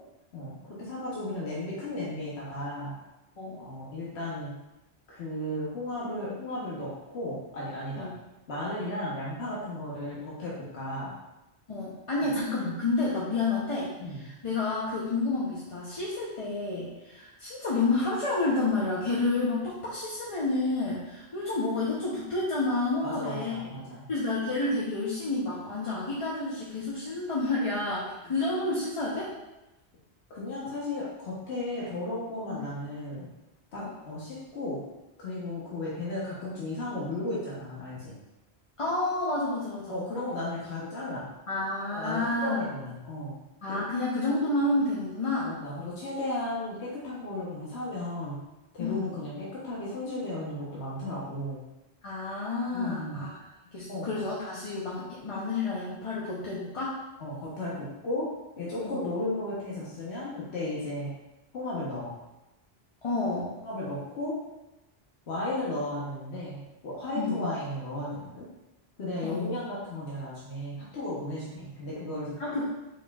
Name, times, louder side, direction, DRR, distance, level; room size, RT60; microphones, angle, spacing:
voice 1, 0.3-3.0 3.6-4.6 5.1-8.1 8.5-11.2 12.2-12.3 14.0-14.3 23.0-24.1 27.9-28.3 30.3-33.3 33.7-34.8 35.2-38.2 39.9-41.3 41.9-43.4 43.7-43.8 45.4-48.4 48.7-51.6 52.7-53.3 53.9-54.2 57.2-58.3 58.6-61.2 61.5-62.1 63.6-64.4 65.3-68.5 69.0-72.4, left 1 dB, 75° left, -7 dB, 1.2 m, -35 dB
voice 2, 11.7-23.6 24.1-29.3 32.5-32.6 33.7-33.9 38.8-40.0 41.5-42.7 43.6-45.5 48.8-49.1 52.0-57.0 58.8-59.0 63.0-63.5 67.2-67.5 69.2-69.5 72.4-72.7, left 2 dB, 35° left, -6 dB, 0.6 m, -30 dB
4.8 x 4.3 x 2.3 m, 0.97 s
omnidirectional pair, 1.1 m